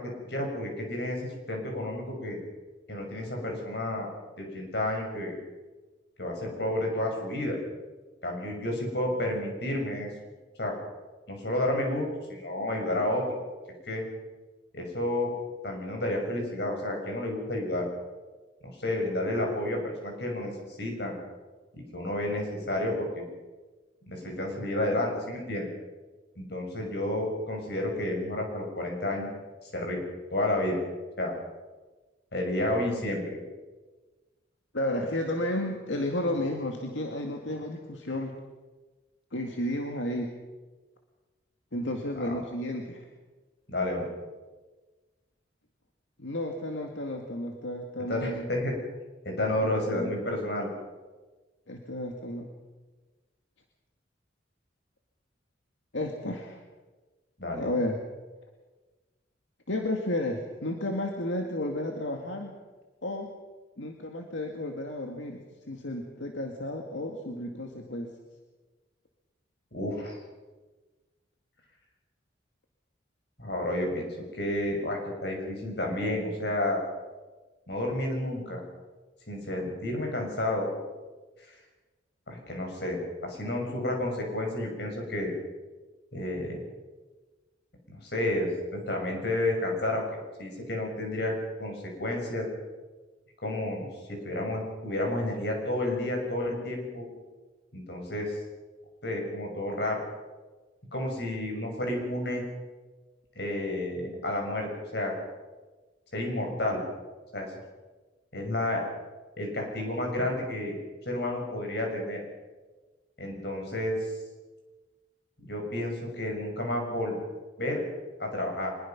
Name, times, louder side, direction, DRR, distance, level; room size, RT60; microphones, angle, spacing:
voice 1, 0.0-2.4 2.9-4.1 4.4-5.4 6.2-7.6 8.2-10.1 10.6-10.7 11.3-13.2 13.9-14.0 14.7-15.3 15.6-17.9 18.6-20.5 20.8-21.1 21.7-23.2 24.1-25.7 26.4-29.4 29.7-30.0 30.3-30.8 31.2-31.3 32.3-33.2 42.1-42.4 43.7-44.1 48.1-48.7 49.2-50.7 57.4-57.6 69.7-70.2 73.4-74.1 74.3-76.8 77.7-78.6 79.3-80.7 82.3-85.3 86.1-86.6 87.9-90.0 90.4-91.3 91.6-92.5 93.4-97.1 97.7-98.3 99.0-100.0 100.9-102.4 103.3-105.1 106.1-106.8 107.3-107.5 108.3-108.8 109.4-110.7 111.0-112.2 113.2-114.0 115.4-117.1 117.6-117.8 118.2-118.7, left 1 dB, 60° left, 1 dB, 6.5 m, -31 dB
voice 2, 34.7-38.3 39.3-40.4 41.7-43.1 46.2-48.5 49.6-50.1 51.7-52.5 55.9-56.6 57.5-58.0 59.7-62.5 63.0-63.3 63.8-65.4 65.7-68.1, left 1 dB, 85° left, 2 dB, 2.1 m, -32 dB
24.0 x 21.5 x 6.0 m, 1.3 s
head